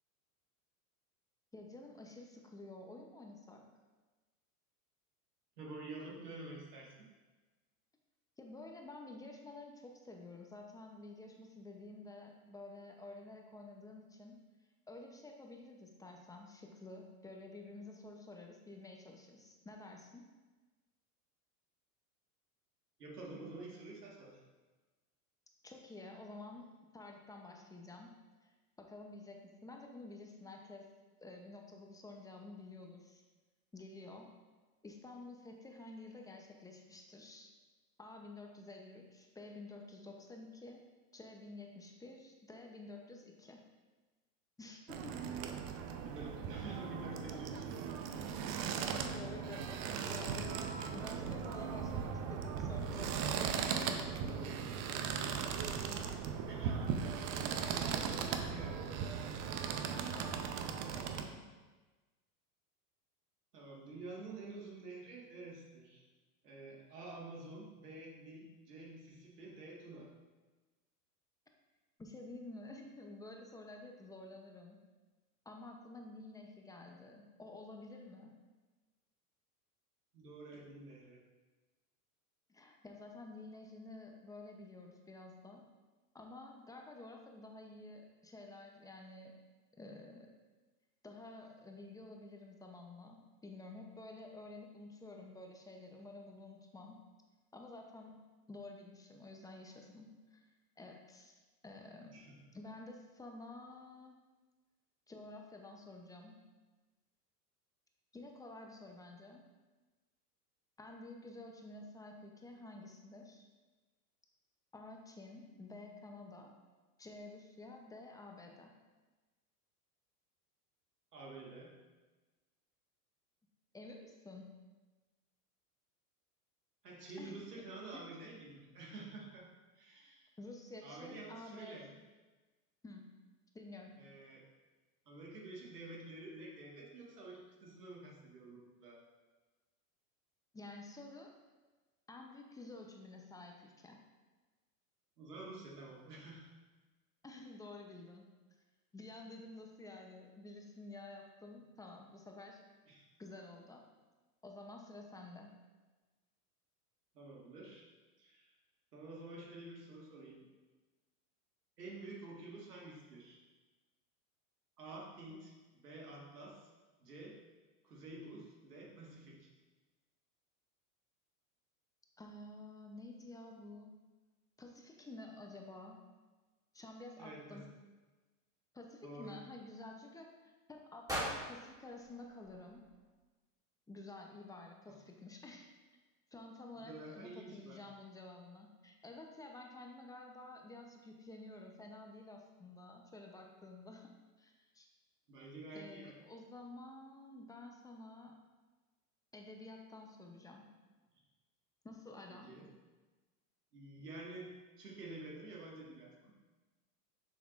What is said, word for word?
Ya canım aşırı sıkılıyor. Oyun mu oynasak? Tabii oynayalım. Ne oynamak istersin? Ya böyle ben bilgi yarışmalarını çok seviyorum. Zaten bilgi yarışması dediğinde böyle öğrenerek oynadığın için öyle bir şey yapabiliriz istersen. Şıklı. Böyle birbirimize soru sorarız, bilmeye çalışırız. Ne dersin? Yapalım. O zaman ilk soruyu sen sor. Çok iyi. O zaman tarihten başlayacağım. Bakalım bilecek misin? Bence bunu bilirsin. Herkes e, bir noktada bu sorunun cevabını biliyordur. Geliyor. İstanbul'un fethi hangi yılda gerçekleşmiştir? A bin dört yüz elli üç, B bin dört yüz doksan iki, C bin yetmiş bir, D bin dört yüz iki. bin dört yüz elli üç. Doğru cevap. Bravo. Üniversite falan başlamak istediğini söylüyor. Fena değil ya. Yaklaştık yani. Tamam. Dünyanın en uzun nehri neresidir? Ee, A. Amazon, B. Nil, C. Mississippi, D. Tuna. Bir şey diyeyim mi? Böyle sorularda hep zorlanırım. Ama aklıma Nil Nehri geldi. O olabilir mi? Doğru, evet, Nil Nehri. Ya zaten Nil Nehri'ni böyle biliyoruz biraz da. Ama galiba coğrafyada daha iyi şeyler yani e, daha bilgi olabilirim zamanla. Bilmiyorum. Hep böyle öğrenip unutuyorum böyle şeyleri. Umarım bunu unutmam. Ama zaten doğru bilmişim. O yüzden yaşasın. Evet. E, ben de sana coğrafyadan soracağım. Yine kolay bir soru bence. En büyük yüz ölçümüne sahip ülke hangisidir? A. Çin, B. Kanada, C. Rusya, D. A B D. A B D. Emin misin? Ha, Çin, Rusya, Kanada, A B D miydi? Rusya, A B D Çin, yalnız A B D. şöyle. Hı, dinliyorum. e, Amerika Birleşik Devletleri direkt devlet mi yoksa Amerika kıtasını mı kastediyoruz burada? Yani soru en büyük yüz ölçümüne sahip ülke. O zaman Rusya, tamam. Doğru bildin. Bir an dedim nasıl yani bilirsin ya yaptım. Tamam bu sefer güzel oldu. O zaman sıra sende. Tamamdır. Sana o zaman şöyle bir soru sorayım. En büyük okyanus hangisidir? A. Hint, B. Atlas, C. Kuzey Buz, D. Pasifik. Aa, neydi ya bu? Pasifik mi acaba? Şu an biraz Evet, attım. Pasifik. Pasifik mi? Doğru. Ha güzel çünkü hep Atlas'la Pasifik arasında kalırım. Güzel, iyi bari Pasifikmiş. Şu an tam olarak e, Coğrafya net iyiymiş bak. hatırlayacağım bunun cevabını. Evet ya ben kendime galiba birazcık yükleniyorum. Fena değil aslında. Şöyle baktığında. Bence gayet E, iyi. o zaman ben sana edebiyattan soracağım. Nasıl aran? Peki. Yani Türk edebiyatı mı yabancı edebiyat mı?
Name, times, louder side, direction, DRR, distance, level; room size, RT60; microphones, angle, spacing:
voice 1, 1.5-3.6 8.4-14.4 14.9-20.2 25.6-28.1 28.4-30.9 31.2-33.2 33.7-34.3 34.8-37.5 38.0-40.8 41.1-43.6 44.6-45.3 49.0-50.6 50.9-54.5 57.9-58.1 60.1-60.7 60.9-61.4 72.0-74.8 75.5-78.4 82.5-85.7 86.1-89.4 89.8-90.3 91.0-97.0 97.5-98.2 98.5-100.5 100.8-102.2 102.5-104.2 105.1-106.4 108.1-109.5 110.8-113.4 114.7-116.5 117.0-118.7 123.7-124.5 127.2-127.4 127.9-128.0 130.4-131.8 132.8-133.1 133.5-134.0 140.5-141.3 142.1-144.0 147.2-148.3 148.9-152.6 153.2-153.8 154.4-155.5 172.2-174.0 174.6-176.0 176.7-177.7 178.7-180.3 180.7-182.9 183.9-185.8 186.3-194.1 194.4-194.9 195.7-198.4 199.3-200.7 201.8-202.5, left 2 dB, 10° left, 2 dB, 0.6 m, -51 dB
voice 2, 5.6-7.1 23.0-24.4 46.0-47.7 56.4-59.0 63.5-66.0 66.4-70.1 80.1-81.2 102.1-102.4 121.1-121.7 126.8-129.5 129.7-130.3 130.8-131.9 134.0-134.4 135.0-139.0 145.2-146.5 152.9-153.0 157.1-157.8 158.2-158.5 158.9-160.5 161.8-163.4 164.8-166.7 167.0-167.4 167.8-169.5 177.2-177.6 179.0-179.4 184.9-185.0 186.8-187.8 195.3-196.1 202.5-202.7 203.7-204.5 204.8-206.3, right 2 dB, 90° right, -2 dB, 1.7 m, -49 dB
rope sound, 44.9-61.2, right 7 dB, 45° right, 0.6 m, -38 dB
sound 1, 181.1-183.2, equal, 10° right, 1.9 m, -42 dB
6.8 x 6.2 x 2.5 m, 1.2 s
hypercardioid pair, 105°, 46 cm